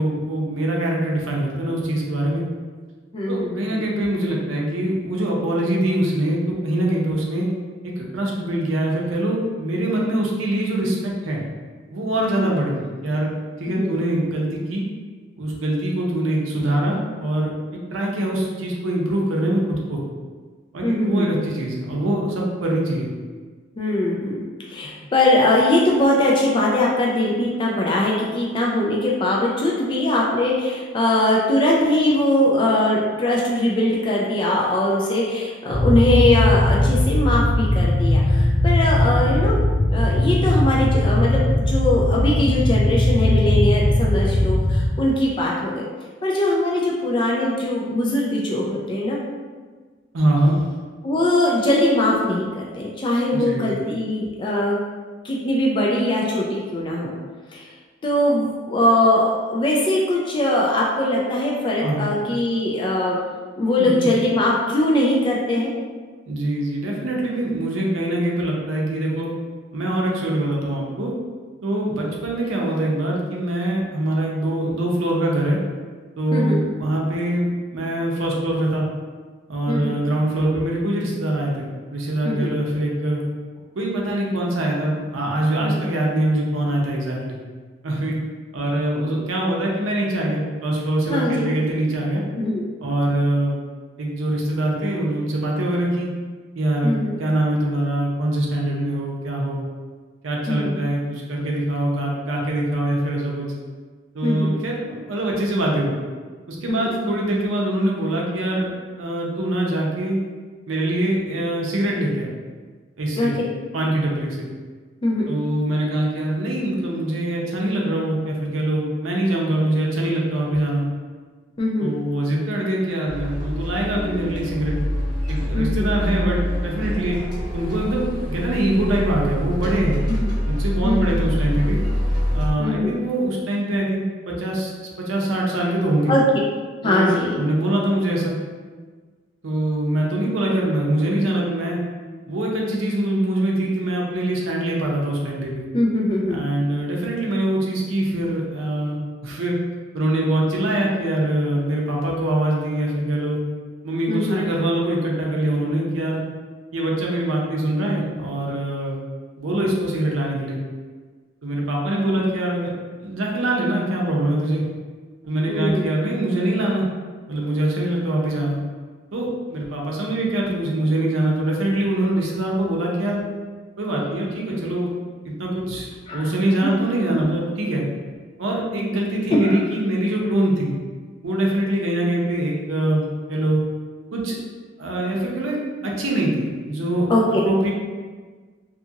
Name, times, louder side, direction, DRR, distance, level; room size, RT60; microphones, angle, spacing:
voice 1, 0.0-2.4 3.3-7.5 7.8-11.4 11.9-13.3 13.6-14.8 15.4-20.0 20.7-23.1 50.1-50.6 53.3-53.8 61.8-62.1 63.8-64.1 66.3-69.3 69.7-71.1 71.6-75.6 76.2-78.9 79.5-83.2 83.8-87.4 87.8-88.2 88.5-92.2 92.8-93.6 94.0-96.1 96.6-99.6 100.2-103.5 104.1-105.9 106.5-108.7 109.0-110.2 110.7-112.3 113.0-113.3 113.7-114.5 115.3-120.8 121.8-124.8 125.3-127.2 127.5-130.0 130.5-131.8 132.3-134.7 135.0-136.1 136.8-138.4 139.4-141.8 142.3-145.6 146.3-149.6 149.9-153.4 153.8-156.2 156.7-159.0 159.4-160.6 161.4-162.7 163.0-164.7 165.2-166.9 167.3-168.6 169.1-173.2 173.8-174.9 175.2-177.8 178.4-180.7 181.2-183.0 183.3-183.6 184.1-184.4 184.8-185.6 185.8-187.1 187.5-187.7, right 1 dB, 85° right, -2 dB, 0.6 m, -23 dB
voice 2, 3.1-3.9 10.1-10.2 12.2-12.5 13.7-13.9 20.8-21.3 23.8-24.4 24.7-39.6 39.9-45.9 46.2-49.2 51.0-54.8 55.2-57.1 57.5-57.7 58.0-63.2 63.6-65.7 76.3-76.6 79.7-80.0 82.2-82.6 85.6-85.8 91.1-91.5 92.4-92.7 96.8-97.1 100.5-100.8 104.2-104.5 106.7-106.9 113.2-113.3 115.0-115.3 121.6-122.0 125.5-125.9 130.1-130.3 130.8-131.0 132.6-133.0 136.1-136.2 136.8-137.3 145.7-146.4 154.1-154.4 162.1-162.3 165.5-165.9 176.1-176.3 179.3-179.6 187.1-187.4, left 1 dB, 25° left, -3 dB, 0.3 m, -21 dB
sound 1, 35.7-44.9, left 1 dB, 50° left, 0.7 m, -19 dB
sound 2, 123.1-132.5, equal, 20° right, 0.5 m, -25 dB
2.7 x 2.4 x 2.7 m, 1.5 s
head